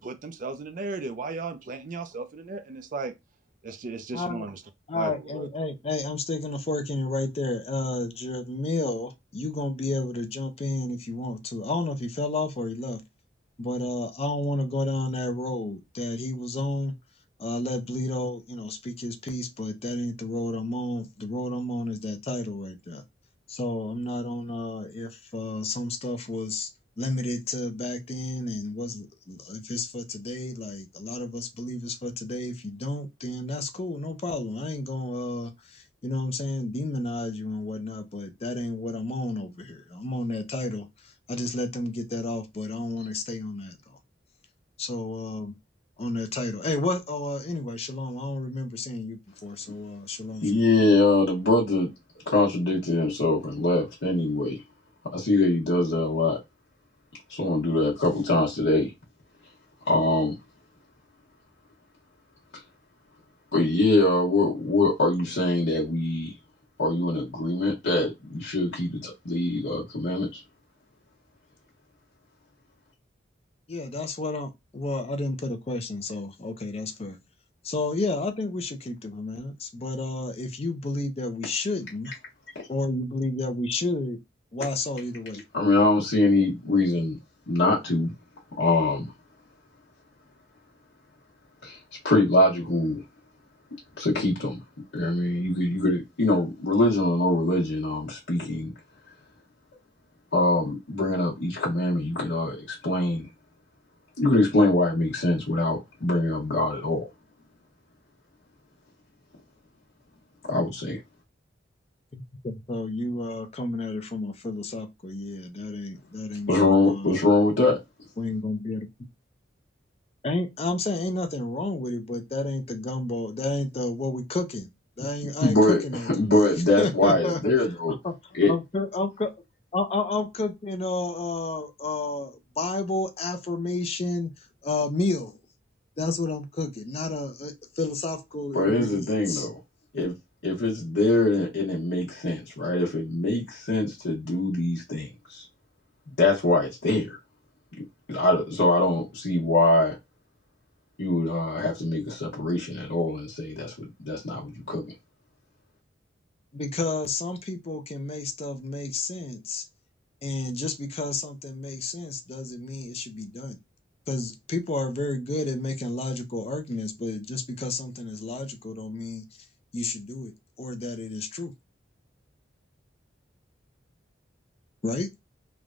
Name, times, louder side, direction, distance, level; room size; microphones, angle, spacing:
voice 1, 0.0-3.1 3.6-4.6 4.9-5.5, right 3 dB, 45° right, 0.4 m, -35 dB
voice 2, 4.1-4.5 4.9-13.0 13.6-16.9 17.4-23.0 23.5-26.7 27.0-40.9 41.3-43.8 44.8-45.5 46.0-50.6 73.7-77.2 77.6-82.1 82.7-84.2 84.5-85.4 112.1-117.3 118.2-118.9 120.2-124.7 125.0-126.1 126.8-127.5 128.0-128.1 128.4-129.3 129.7-135.3 136.0-139.5 156.5-159.6 160.2-163.6 164.1-169.2 169.7-171.5 174.8-175.1, left 2 dB, 35° left, 0.5 m, -31 dB
voice 3, 50.4-51.9 52.3-54.6 55.1-56.4 57.3-58.9 59.8-60.3 63.5-66.3 66.8-70.4 82.5-82.7 85.5-87.2 87.5-88.1 88.6-89.1 91.6-91.8 92.0-93.0 94.0-94.6 94.9-98.7 100.3-103.3 104.2-107.1 110.5-111.0 116.5-117.8 125.4-125.8 126.2-128.0 128.3-128.5 138.5-139.6 139.9-140.1 140.4-145.5 146.2-147.2 148.1-150.0 151.0-154.9, left 2 dB, 85° left, 1.0 m, -23 dB
3.2 x 2.2 x 2.4 m
head